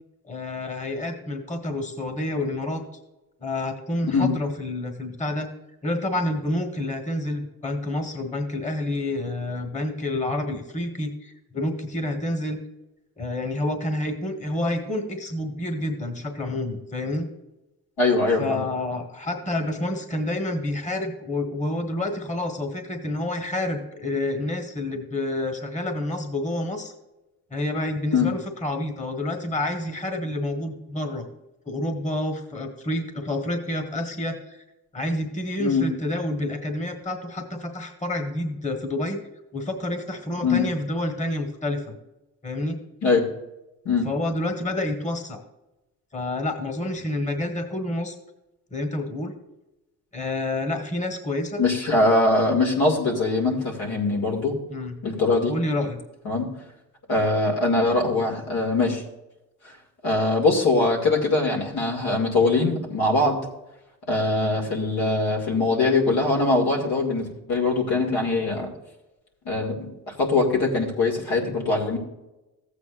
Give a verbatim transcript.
آه، هيئات من قطر والسعودية والإمارات آه، هتكون مم. حاضرة في ال- في البتاع ده. غير طبعا البنوك اللي هتنزل، بنك مصر، البنك الأهلي، آه، بنك العربي الإفريقي، بنوك كتير هتنزل. آه، يعني هو كان هيكون هو هيكون اكسبو كبير جدا بشكل عمومي، فاهمني؟ ايوه ايوه فاهم. فحتى باشمهندس كان دايما بيحارب، و- وهو دلوقتي خلاص، هو فكرة ان هو يحارب آه، الناس اللي ب- شغالة بالنصب جوه مصر، هي بقت بالنسبة له مم. فكرة عبيطة. هو دلوقتي بقى عايز يحارب اللي موجود بره، في أوروبا، في أفريقيا، في أفريقيا، في آسيا. عايز يبتدي ينشر مم. التداول بالأكاديمية بتاعته. حتى فتح فرع جديد في دبي، ويفكر يفتح فروع تانية مم. في دول تانية مختلفة، فاهمني؟ ايوه. مم. فهو دلوقتي بدأ يتوسع. فلا، ما أظنش إن المجال ده كله نصب زي ما أنت بتقول. آه لا، في ناس كويسة. مش آه، مش نصب زي ما انت فاهمني برضو مم. بالطريقه قول دي. لي رأيك. تمام. آه انا رأ هو آه ماشي. آه بص، هو كده كده يعني احنا مطولين مع بعض آه في ال- في المواضيع دي كلها. وانا موضوع التداول بالنسبه لي برضو كانت يعني آه خطوه كده كانت كويسه في حياتي، برضو علمتني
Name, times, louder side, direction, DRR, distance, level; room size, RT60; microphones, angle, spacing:
voice 1, 0.2-2.8 3.4-5.5 5.8-12.6 13.2-17.3 18.4-26.9 27.5-31.3 31.7-34.6 34.9-39.2 39.5-42.0 42.4-42.8 44.0-45.4 46.1-48.1 48.7-49.3 50.1-51.6 54.7-54.9 55.5-56.0, left 1 dB, 20° left, 6 dB, 1.4 m, -28 dB
voice 2, 18.0-18.6 28.1-28.3 35.6-35.9 40.4-40.7 43.0-43.3 43.8-44.1 51.6-54.6 55.0-55.5 56.2-56.5 57.1-59.0 60.0-63.5 64.1-68.7 69.5-72.0, left 3 dB, 75° left, 0 dB, 2.5 m, -22 dB
14.0 x 8.3 x 2.5 m, 0.97 s
supercardioid pair, 65°, 38 cm